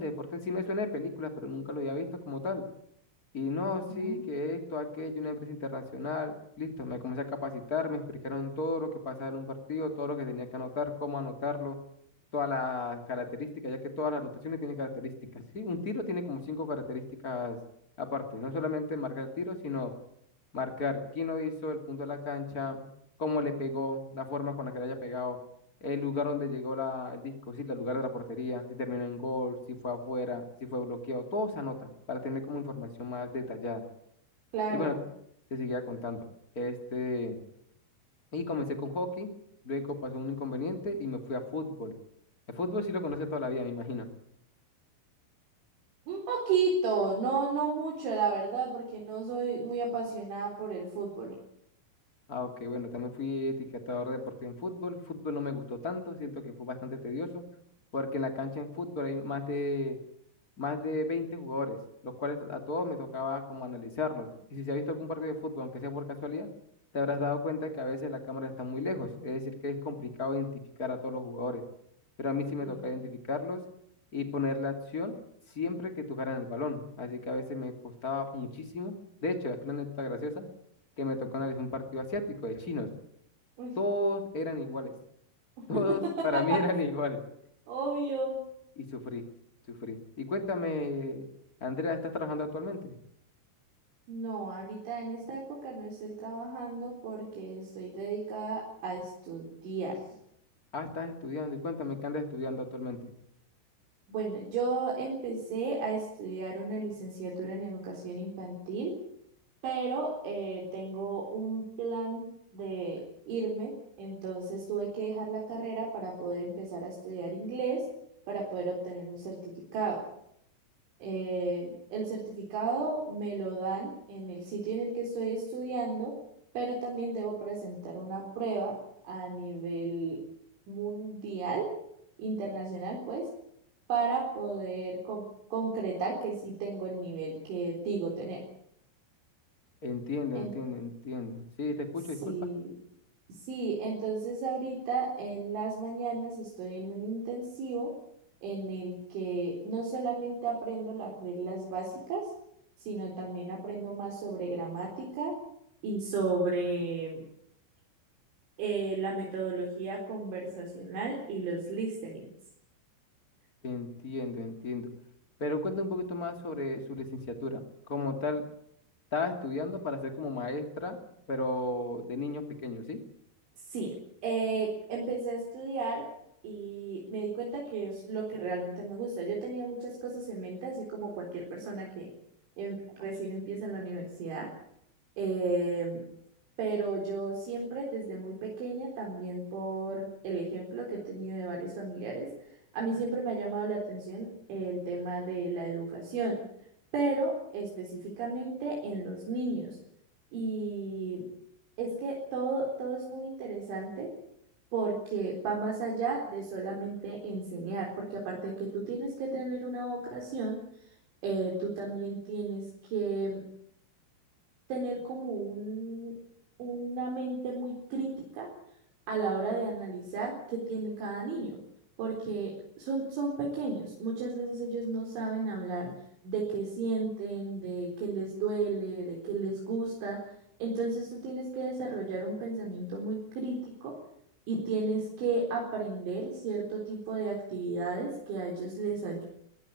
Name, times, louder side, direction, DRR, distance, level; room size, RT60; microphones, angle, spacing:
voice 1, 0.0-2.6 3.3-11.8 12.3-17.6 18.0-19.9 20.5-22.8 23.2-25.4 25.8-33.8 34.7-34.9 35.5-36.2 36.5-37.4 38.3-39.3 39.6-41.9 42.5-44.1 52.3-57.4 57.9-60.0 60.6-61.8 62.0-66.5 66.9-70.5 70.8-71.6 72.2-73.6 74.1-75.1 75.5-78.9 79.2-80.5 81.0-82.9 83.8-84.9 85.7-87.2 88.8-89.3 89.7-91.3 91.6-92.9 100.7-103.1 139.8-142.5 163.6-164.9 165.4-168.4 169.1-171.0 171.3-173.0, left 3 dB, 25° left, 6 dB, 2.1 m, -34 dB
voice 2, 3.9-4.2 34.5-35.0 46.1-51.3 72.6-72.8 83.6-83.7 85.6-85.7 86.3-86.6 87.7-88.4 94.1-100.0 104.1-108.9 109.6-112.2 112.5-113.7 114.0-117.9 118.3-120.0 121.0-126.2 126.5-128.8 129.0-130.2 130.7-131.7 132.2-133.3 133.9-135.3 135.5-138.4 140.3-140.5 142.2-142.7 143.5-147.9 148.4-152.3 152.9-155.4 155.8-157.2 158.6-162.3 173.7-173.9 174.2-176.1 176.4-182.1 182.6-184.5 185.2-186.0 186.6-192.3 192.7-196.4 196.9-199.8 200.3-201.3 201.8-204.1 204.7-210.6 211.2-213.4 214.7-216.1 216.6-218.5 219.1-221.6 222.0-225.9 226.2-230.2 230.6-233.9 234.5-239.2, right 3 dB, 75° right, -1 dB, 6.3 m, -33 dB
21.5 x 16.0 x 9.8 m, 0.73 s
omnidirectional pair, 5.5 m